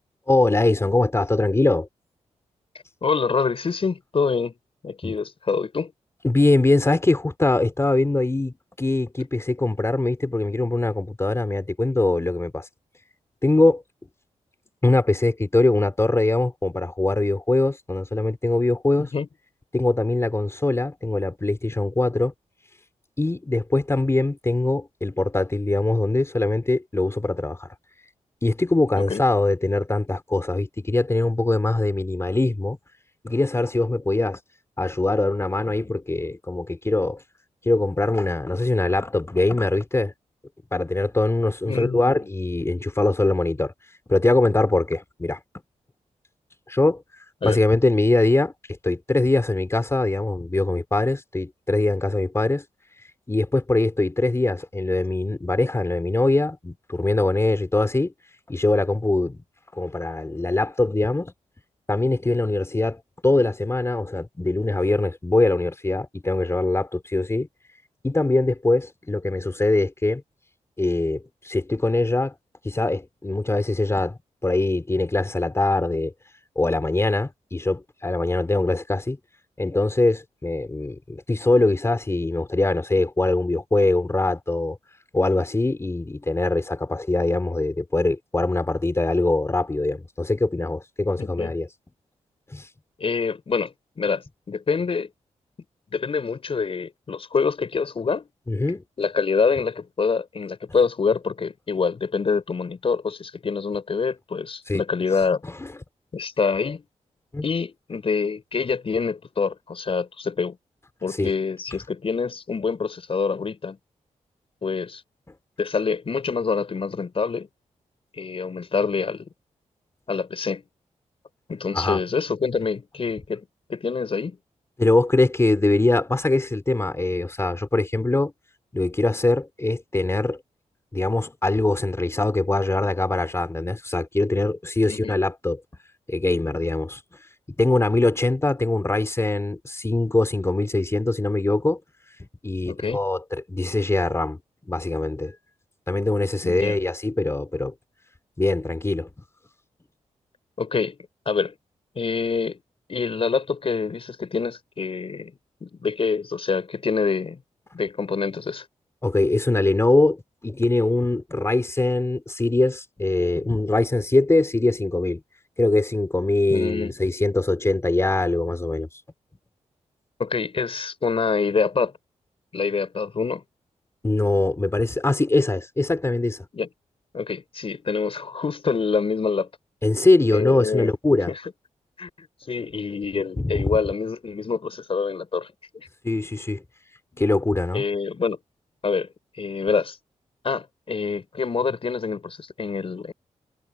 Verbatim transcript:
Hola, Edison, ¿cómo estás? ¿Todo tranquilo? Hola, Rodri. Sí, sí, todo bien. Aquí despejado. ¿Y tú? Bien, bien. ¿Sabes que justo estaba viendo ahí qué, qué P C comprarme, viste? Porque me quiero comprar una computadora. Mira, te cuento lo que me pasa. Tengo una P C de escritorio, una torre, digamos, como para jugar videojuegos, donde solamente tengo videojuegos. Ujú. Tengo también la consola, tengo la PlayStation cuatro. Y después también tengo el portátil, digamos, donde solamente lo uso para trabajar. Y estoy como Ok. cansado de tener tantas cosas, ¿viste? Y quería tener un poco de más de minimalismo. Y quería saber si vos me podías ayudar o dar una mano ahí, porque como que quiero, quiero comprarme una, no sé si una laptop gamer, ¿viste? Para tener todo en uno- un solo Mm, lugar y enchufarlo solo al monitor. Pero te voy a comentar por qué. Mirá, yo a ver. básicamente en mi día a día estoy tres días en mi casa, digamos, vivo con mis padres, estoy tres días en casa de mis padres. Y después por ahí estoy tres días en lo de mi pareja, en lo de mi novia, durmiendo con ella y todo así, y llevo la compu como para la laptop, digamos. También estoy en la universidad toda la semana, o sea, de lunes a viernes voy a la universidad y tengo que llevar la laptop sí o sí. Y también después lo que me sucede es que eh, si estoy con ella, quizá es- muchas veces ella por ahí tiene clases a la tarde o a la mañana, y yo a la mañana no tengo clases casi. Entonces, me, me- estoy solo quizás y me gustaría, no sé, jugar algún videojuego un rato o algo así y, y tener esa capacidad, digamos, de, de poder jugarme una partidita de algo rápido, digamos. No sé qué opinas vos, qué consejos me Ok. darías. Eh, bueno, verás, depende, depende mucho de los juegos que quieras jugar, Ujú. la calidad en la que pueda, en la que puedas jugar, porque igual depende de tu monitor, o si es que tienes una T V, pues la Sí. calidad está ahí, y de qué ya tiene tu torre, o sea, tu C P U. Sí. Porque si es que tienes un buen procesador ahorita, pues te sale mucho más barato y más rentable eh, aumentarle al, a la P C. Ajá. Entonces, eso, cuéntame, ¿qué, qué, qué tienes ahí? Pero vos crees que debería, pasa que ese es el tema, eh, o sea, yo por ejemplo, lo que quiero hacer es tener, digamos, algo centralizado que pueda llevar de acá para allá, ¿entendés? O sea, quiero tener sí o sí una Ujú. laptop eh, gamer, digamos. Y tengo una mil ochenta, tengo un Ryzen cinco cinco mil seiscientos si no me equivoco, y Ok, tengo tre- dieciséis gigas de RAM, básicamente. También tengo un S S D ya. y así, pero, pero bien, tranquilo. Ok, a ver. eh, ¿y la laptop que dices que tienes, que, de qué es? O sea, ¿qué tiene de, de componentes eso? Ok, es una Lenovo y tiene un Ryzen Series, eh, un Ryzen siete Series cinco mil. Creo que es cinco mil Mm, seiscientos ochenta y algo más o menos. ok, es una IdeaPad, la IdeaPad uno. No, me parece. Ah, sí, esa es, exactamente esa. Ya, ok, sí, tenemos justo la misma laptop. En serio, no, es una Eh, locura. sí, y el- e igual, la mis- el mismo procesador en la torre. Sí, sí, sí. Qué locura, ¿no? Eh, bueno, a ver, eh, verás. Ah, eh, ¿qué modder tienes en el proceso, en el?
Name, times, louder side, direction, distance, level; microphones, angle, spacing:
voice 1, 0.3-1.9 5.0-5.2 6.2-12.7 13.4-13.8 14.8-19.1 19.7-22.3 23.2-27.7 28.4-32.8 33.2-34.4 34.8-37.2 37.6-40.1 40.7-43.7 44.1-45.4 46.7-47.0 47.4-48.5 48.8-52.6 53.3-58.1 58.5-59.4 59.7-61.3 61.9-67.5 68.0-70.2 70.8-72.3 72.6-76.1 76.6-79.2 79.6-84.8 85.1-91.7 92.5-92.7 98.5-98.8 104.7-104.8 105.4-105.7 107.3-107.4 111.1-111.3 121.7-122.0 124.8-128.3 128.7-130.4 130.9-135.6 136.1-137.0 137.6-141.8 142.4-144.4 144.7-145.3 145.9-147.7 148.4-149.1 159.0-165.2 165.6-168.9 174.0-176.5 179.8-181.3 183.4-183.7 186.0-186.6 187.2-187.8, left 2 dB, 20° left, 4.5 m, -22 dB
voice 2, 3.0-4.5 4.8-5.9 19.0-19.3 29.0-29.2 41.7-42.3 47.4-47.6 91.2-91.5 93.0-95.1 95.9-98.3 99.0-105.4 106.1-106.8 107.4-110.6 111.0-113.8 114.6-115.0 115.6-117.5 118.1-119.3 120.1-120.6 121.5-123.4 123.7-124.4 134.9-135.1 142.7-143.0 146.4-146.8 150.6-151.0 151.2-151.5 151.9-152.6 152.9-155.3 155.6-157.4 157.7-158.6 166.5-166.9 170.2-171.9 172.5-173.4 176.5-176.7 177.1-179.5 180.3-180.9 181.3-181.4 182.0-185.5 185.7-185.9 187.1-187.2 187.7-188.4 188.8-189.1 189.4-190.0 190.4-193.1, left 5 dB, 50° left, 6.6 m, -26 dB
cardioid pair, 90°, 12 cm